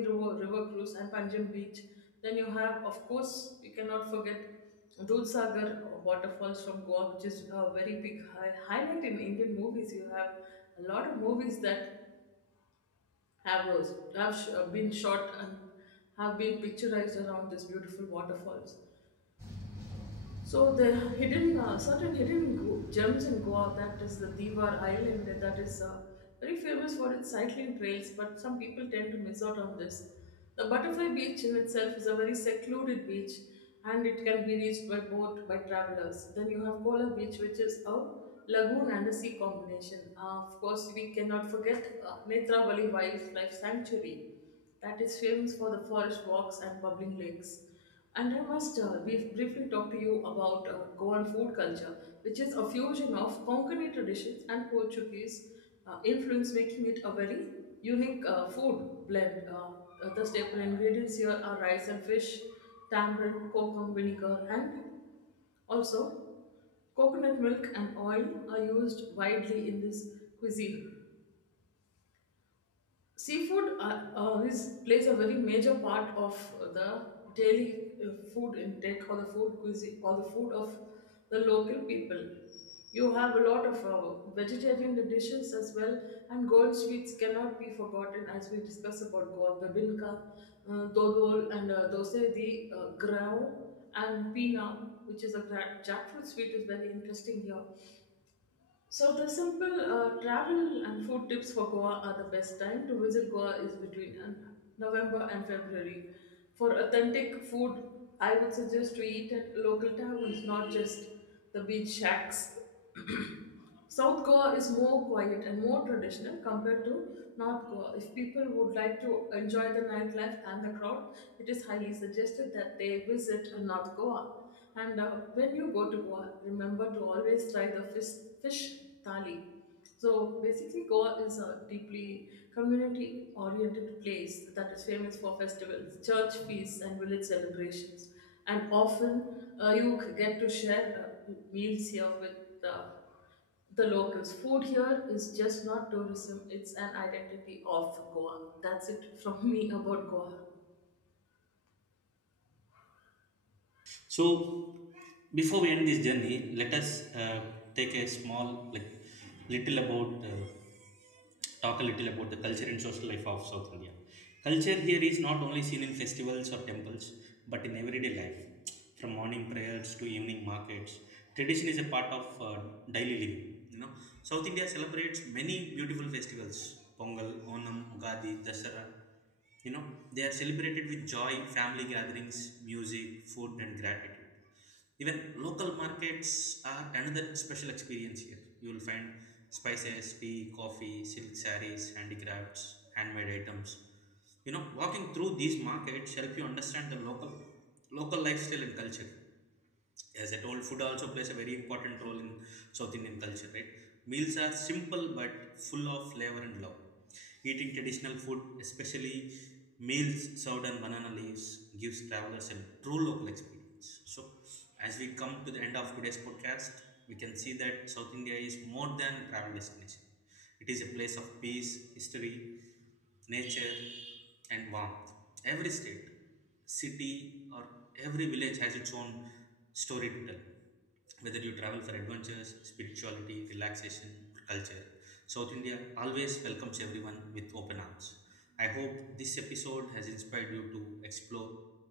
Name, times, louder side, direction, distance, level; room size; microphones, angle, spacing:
voice 1, 0.0-1.7 2.2-4.4 5.0-11.9 13.4-15.7 16.2-18.7 20.5-26.0 26.4-30.0 30.6-33.4 33.8-38.1 38.5-44.2 44.8-47.6 48.1-52.0 52.2-55.4 55.9-57.5 57.8-64.8 65.7-66.1 67.0-70.0 70.4-70.8 73.2-80.8 81.3-90.2 90.7-93.5 93.9-94.8 95.1-97.9 98.9-104.4 104.8-106.0 106.6-107.8 108.2-111.1 111.5-112.7 112.9-113.4 113.9-117.1 117.4-124.3 124.7-128.1 128.4-128.8 129.0-129.4 130.0-132.2 132.5-138.1 138.5-139.3 139.6-142.4 142.6-142.9 143.8-150.4, left 5 dB, 80° left, 0.5 m, -33 dB
sound 1, 19.4-25.7, equal, 10° right, 0.9 m, -44 dB
voice 2, 153.9-154.5 154.9-157.5 157.8-178.9 179.6-184.2 184.6-193.8 194.5-197.5 197.9-199.1 200.1-206.8 207.1-209.5 209.8-213.4 213.8-220.0 220.3-222.4 223.3-225.0 225.4-226.0 226.7-227.7 227.9-229.4 229.7-230.4 231.2-234.2 234.5-241.5, right 2 dB, 30° right, 0.5 m, -38 dB
6.7 x 5.8 x 3.6 m
head